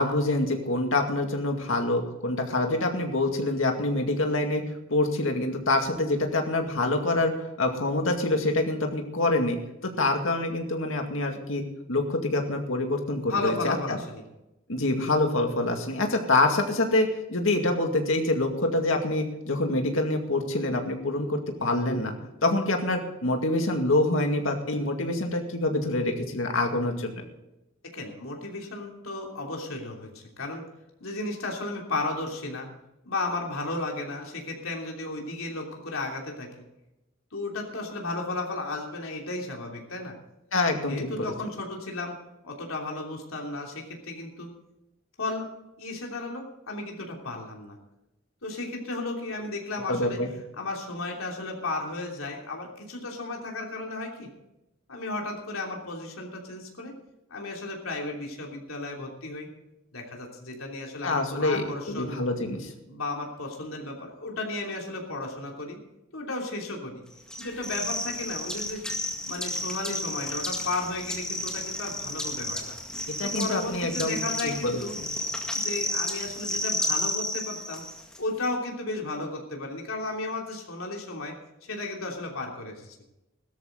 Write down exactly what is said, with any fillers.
বুঝেন যে কোনটা আপনার জন্য ভালো, কোনটা খারাপ। যেটা আপনি বলছিলেন যে আপনি মেডিকেল লাইনে পড়ছিলেন কিন্তু তার সাথে যেটাতে আপনার ভালো করার আ ক্ষমতা ছিল সেটা কিন্তু আপনি করেননি। তো তার কারণে কিন্তু মানে আপনি আরকি লক্ষ্য থেকে আপনার পরিবর্তন করতে ভালো হয়েছে। ফলাফল আচ্ছা আসেনি। জি, ভালো ফলাফল আসেনি। আচ্ছা তার সাথে, সাথে যদি এটা বলতে চাই যে লক্ষ্যটা যে আপনি যখন মেডিকেল নিয়ে পড়ছিলেন আপনি পূরণ করতে পারলেন না। তখন কি আপনার মোটিভেশন লো হয়নি বা এই মোটিভেশনটা কিভাবে ধরে রেখেছিলেন আগানোর জন্য? দেখেন মোটিভেশন তো অবশ্যই লো হয়েছে। কারণ যে জিনিসটা আসলে আমি পারদর্শী না বা আমার ভালো লাগে না, সেক্ষেত্রে আমি যদি ঐদিকে লক্ষ্য করে আগাতে থাকি, তো ওটার তো আসলে ভালো ফলাফল আসবে না এটাই স্বাভাবিক, তাই না? হ্যাঁ, একদম ঠিক যেহেতু যখন বলেছেন। ছোট ছিলাম অতটা ভালো বুঝতাম না, সেক্ষেত্রে কিন্তু ফল কি এসে দাঁড়ালো? আমি কিন্তু ওটা পারলাম না। তো সেক্ষেত্রে হলো কি আমি দেখলাম একটা আসলে ব্যাপার। আমার সময়টা আসলে পার হয়ে যায়। আবার কিছুটা সময় থাকার কারণে হয় কি? আমি হঠাৎ করে আমার পজিশনটা চেঞ্জ করে আমি আসলে প্রাইভেট বিশ্ববিদ্যালয়ে ভর্তি হই। দেখা যাচ্ছে যেটা নিয়ে আসলে না আমার কোনো আসলে খুবই আকর্ষণ ভালো জিনিস। বা আমার পছন্দের ব্যাপার, ওটা নিয়ে আমি আসলে পড়াশোনা করি। তো ওটাও শেষও করি। কিন্তু একটা ব্যাপার থাকে না? ওই যে, যে মানে সোনালি সময়টা ওটা পার হয়ে গেলে কিন্তু ওটা কিন্তু আর ভালোভাবে হয় না। তো এটা কিন্তু আপনি পরবর্তীতে একদম দেখা যায় ঠিক কিন্তু বলেছেন। যে আমি আসলে যেটা ভালো করতে পারতাম, ওটাও কিন্তু বেশ ভালো করতে পারিনি। কারণ আমি আমার যে সোনালি সময় সেটা কিন্তু আসলে পার করে এসেছি।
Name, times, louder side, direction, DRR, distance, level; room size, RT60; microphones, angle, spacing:
voice 1, 0.0-4.6 4.9-7.3 7.6-9.6 9.8-11.6 11.9-14.0 14.7-22.1 22.4-27.1 40.5-41.3 49.9-50.3 61.0-62.7 73.2-74.8, left 2 dB, 70° left, 3 dB, 2.3 m, -26 dB
voice 2, 13.3-14.2 27.8-30.1 30.4-30.6 31.0-32.7 33.0-36.6 37.3-40.2 40.9-42.2 42.4-44.5 45.2-45.5 45.8-47.8 48.4-50.2 50.6-54.3 54.9-56.9 57.3-59.5 59.9-62.1 62.9-65.8 66.1-67.0 67.4-68.9 69.3-72.8 73.2-74.9 75.5-77.8 78.2-81.3 81.6-83.0, left 2 dB, 85° left, 0 dB, 3.2 m, -34 dB
sound 1, 67.3-78.2, left 1 dB, 5° left, 2.0 m, -32 dB
17.0 x 13.0 x 3.9 m, 0.92 s
head